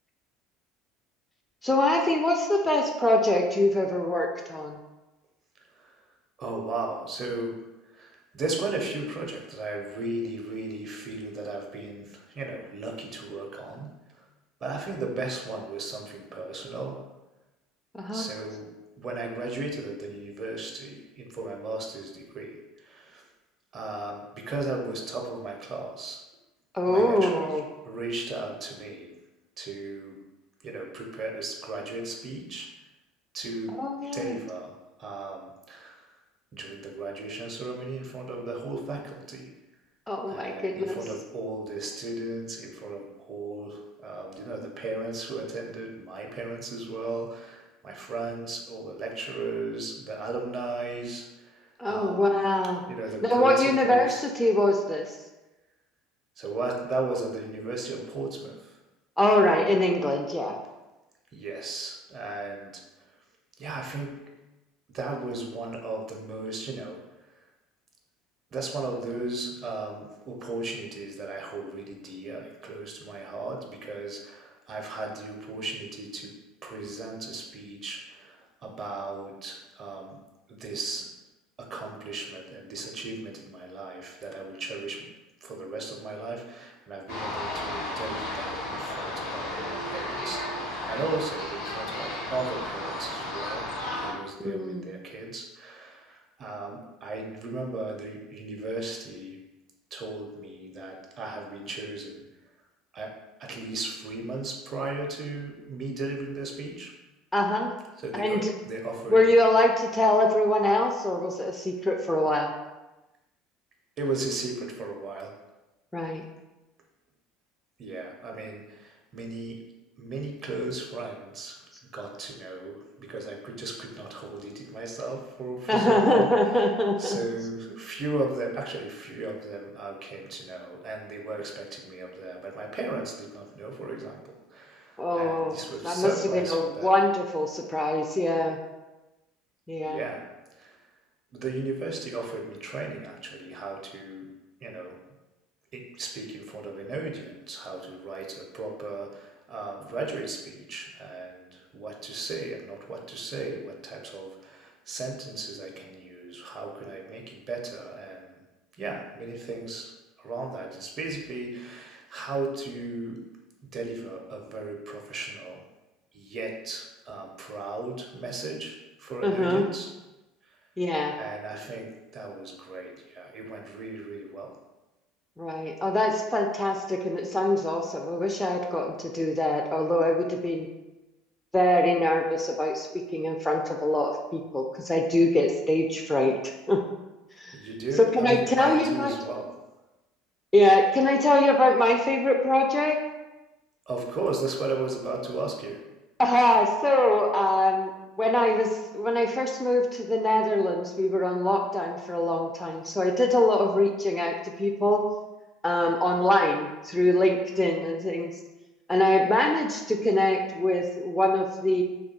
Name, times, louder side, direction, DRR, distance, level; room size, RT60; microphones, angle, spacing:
voice 1, 1.6-4.8 17.9-18.3 26.7-27.6 33.7-34.4 40.1-41.0 51.8-52.8 53.2-55.0 59.2-60.6 94.4-94.9 107.3-107.7 108.1-108.5 109.1-112.5 115.9-116.2 125.7-127.2 135.0-135.6 135.8-138.6 139.7-140.1 169.2-169.7 170.8-171.1 175.4-180.7 181.5-182.9 183.1-186.4 186.7-186.8 187.4-187.6 187.9-189.2 190.5-193.0 196.2-197.9 198.2-205.0 205.6-208.3 208.9-211.8, left 1 dB, 10° left, 2 dB, 0.3 m, -24 dB
voice 2, 6.4-7.6 7.8-14.2 14.6-17.0 18.1-18.7 19.0-23.2 23.7-26.2 26.9-29.1 29.6-30.2 30.6-32.7 33.3-33.7 34.1-36.1 36.5-39.5 40.3-52.3 52.9-54.2 56.4-58.8 61.3-62.8 63.6-64.2 64.9-67.0 68.5-76.3 76.6-80.2 80.5-81.1 81.6-85.0 85.4-93.7 93.9-99.4 99.9-102.2 102.9-103.1 103.4-106.9 108.0-109.4 114.0-115.3 117.8-119.6 120.0-126.7 127.0-136.9 139.8-140.3 140.6-140.8 141.3-144.3 144.6-145.0 145.7-158.4 158.8-159.9 160.2-163.2 163.6-165.7 166.1-169.9 170.5-170.6 171.1-174.6 187.5-189.5 193.9-195.8, right 3 dB, 40° right, 1 dB, 0.5 m, -36 dB
sound 1, 87.1-94.1, left 1 dB, 70° left, 0.7 m, -33 dB
2.2 x 2.2 x 2.9 m, 1.0 s
hypercardioid pair, 70°, 0 cm